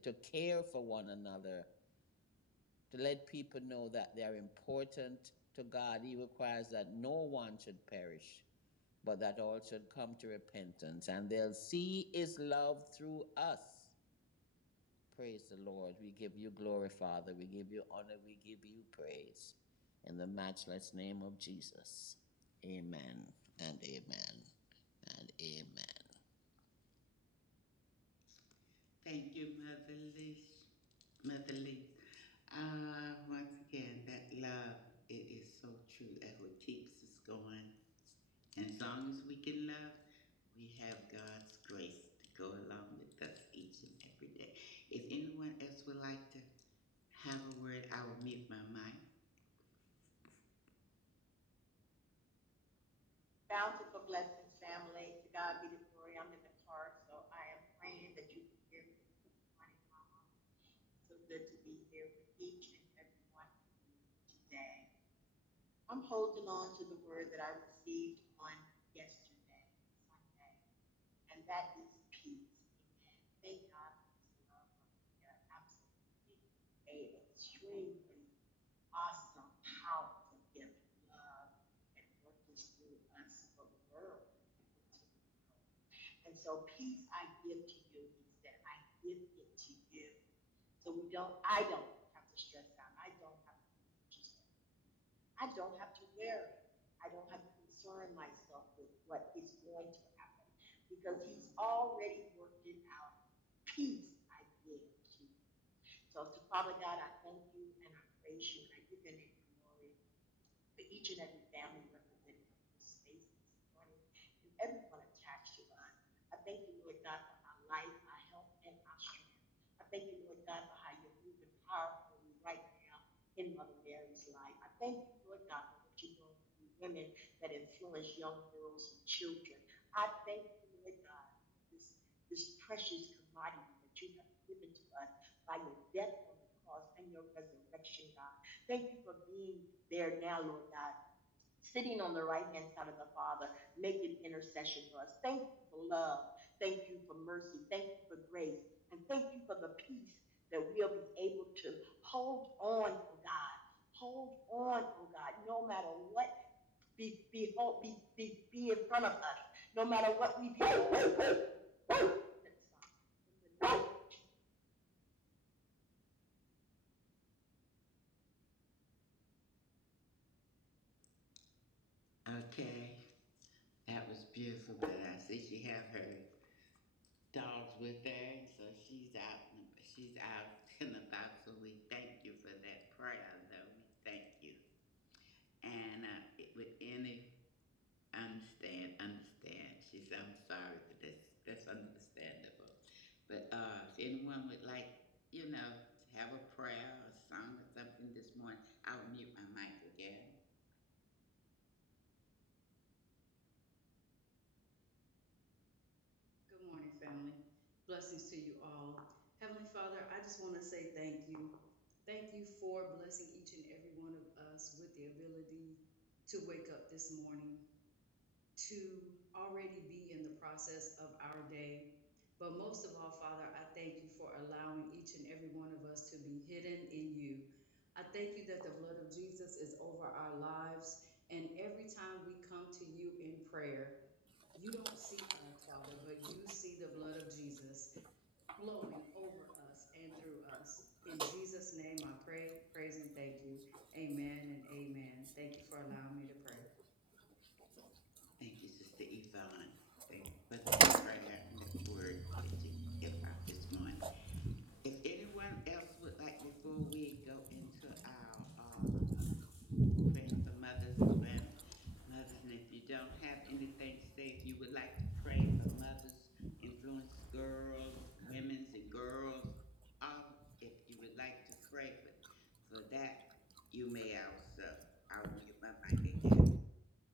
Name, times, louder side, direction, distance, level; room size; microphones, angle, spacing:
voice 1, 0.0-1.6 2.9-5.2 5.5-8.4 9.0-13.6 15.2-19.5 20.0-22.1 22.6-24.4 25.1-25.9, left 4 dB, 40° left, 0.6 m, -44 dB
voice 2, 29.0-30.7 31.2-37.7 38.1-38.2 38.5-40.3 40.5-46.5 47.1-49.0 50.2-50.4 172.3-173.1 173.4-176.7 177.3-184.5 185.2-187.3 188.1-191.2 191.4-194.9 195.3-195.8 196.1-200.3 248.4-249.8 250.1-250.8 251.0-252.7 253.0-254.5 254.8-259.3 260.1-264.9 265.2-269.5 270.0-273.2 273.7-274.8 275.1-276.4, left 2 dB, 75° left, 3.1 m, -50 dB
voice 3, 53.5-56.4 56.7-58.4 58.7-58.9 59.6-60.2 61.1-62.1 62.4-63.1 63.3-63.5 64.3-64.8 65.9-68.1 68.4-68.6 68.9-69.2 69.5-69.6 70.4-70.5 71.3-71.9 72.1-72.4 73.0-73.2 73.4-73.9 74.5-74.6 75.2-75.6 76.9-78.3 78.9-80.7 81.1-81.5 82.2-84.2 85.9-88.1 88.4-90.1 90.8-91.9 92.3-93.5 94.1-94.3 95.4-95.9 96.2-96.5 97.0-97.4 97.7-99.9 100.2-100.3 100.6-103.1 103.7-104.0 104.3-104.9 105.2-105.3 105.8-109.3 109.6-109.9 110.9-112.0 112.3-112.4 112.8-113.2 113.8-114.3 114.6-115.9 116.3-119.2 119.8-121.3 121.7-123.0 123.4-125.6 126.0-126.3 126.6-131.3 131.8-131.9 132.3-133.1 133.3-134.1 134.5-136.4 136.7-139.6 139.9-140.9 141.6-145.4 145.7-148.6 148.9-150.2 150.5-153.6 153.9-156.3 157.0-161.6 161.9-162.2 162.7-162.8 163.4-164.2 174.8-174.9, equal, 10° right, 2.4 m, -45 dB
voice 4, 206.5-207.4 207.9-209.0 209.4-211.5 212.1-215.8 216.3-217.6 218.6-221.8 222.4-227.4 227.9-233.9 234.6-238.0 238.6-246.7, right 2 dB, 45° right, 3.4 m, -50 dB
voice 5, 250.7-251.1 251.7-251.9 252.3-253.0 254.0-254.6 256.8-256.9 258.7-260.5 261.0-261.4 265.3-265.7 266.4-266.5 268.2-268.3 275.9-276.6, right 2 dB, 25° right, 0.7 m, -34 dB
sound 1, 251.7-264.4 264.9-269.2, left 1 dB, 15° left, 6.9 m, -63 dB
19.0 x 8.8 x 7.7 m
head